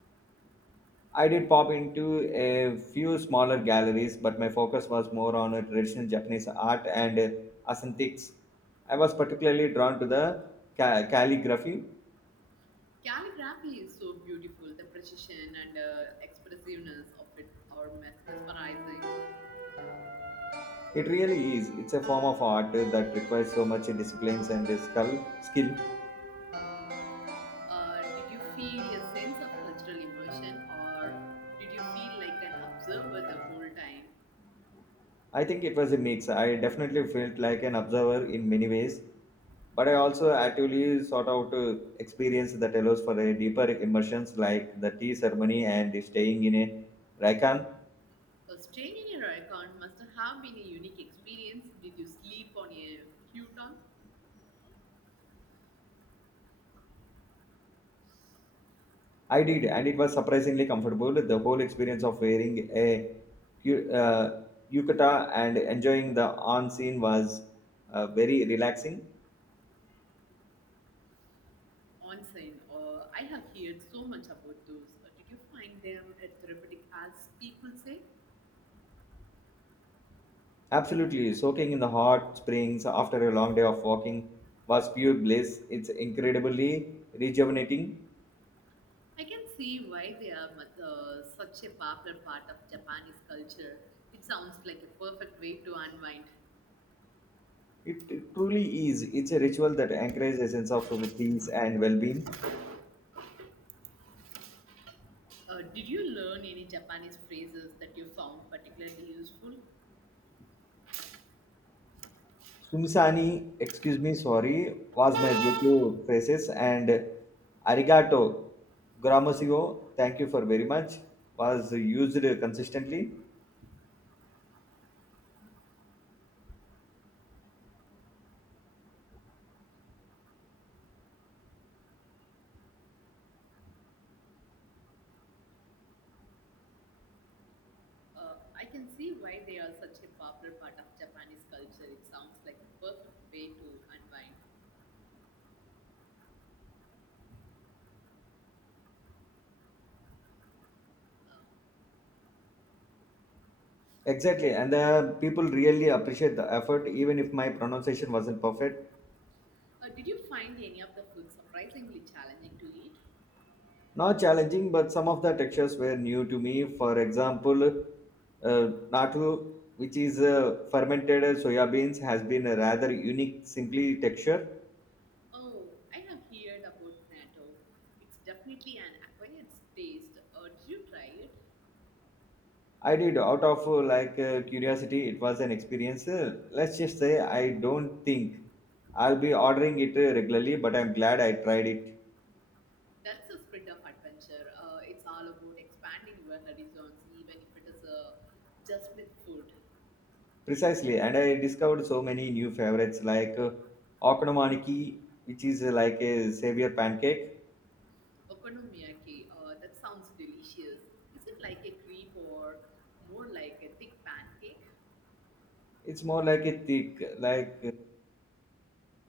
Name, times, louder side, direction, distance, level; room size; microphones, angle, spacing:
voice 1, 1.1-7.4 7.6-8.3 8.9-10.4 10.8-11.8 20.9-25.2 25.5-25.8 35.3-39.0 39.7-46.7 47.2-47.7 59.3-63.1 63.6-64.4 64.7-67.4 67.9-69.0 80.7-84.3 84.7-86.9 87.1-87.9 97.9-102.3 112.7-117.1 117.6-118.4 119.0-121.0 121.4-123.1 154.1-158.7 164.0-167.8 168.4-169.4 169.8-174.5 182.8-188.4 188.9-191.8 200.5-203.6 204.0-205.0 205.3-207.2 215.8-217.7, left 1 dB, 15° left, 0.9 m, -27 dB
voice 2, 13.0-19.1 27.7-31.2 31.6-34.1 48.5-53.1 53.3-53.7 72.0-74.9 75.3-76.6 76.9-77.1 77.4-78.0 89.2-93.8 94.1-96.2 100.1-100.2 100.8-101.5 102.3-102.8 103.1-103.5 104.1-104.9 105.3-109.6 110.9-111.2 112.4-112.6 113.7-114.0 115.1-115.9 138.2-140.7 141.0-142.5 142.8-143.0 143.3-144.4 151.3-151.4 159.8-161.3 161.5-162.9 175.3-177.6 178.3-179.5 179.8-180.0 180.3-181.3 193.0-198.1 198.7-199.5 208.3-209.6 209.8-210.8 211.3-212.6 213.0-214.6, right 4 dB, 90° right, 2.0 m, -42 dB
sound 1, 18.3-33.5, right 2 dB, 50° right, 7.8 m, -40 dB
25.5 x 21.5 x 7.1 m
head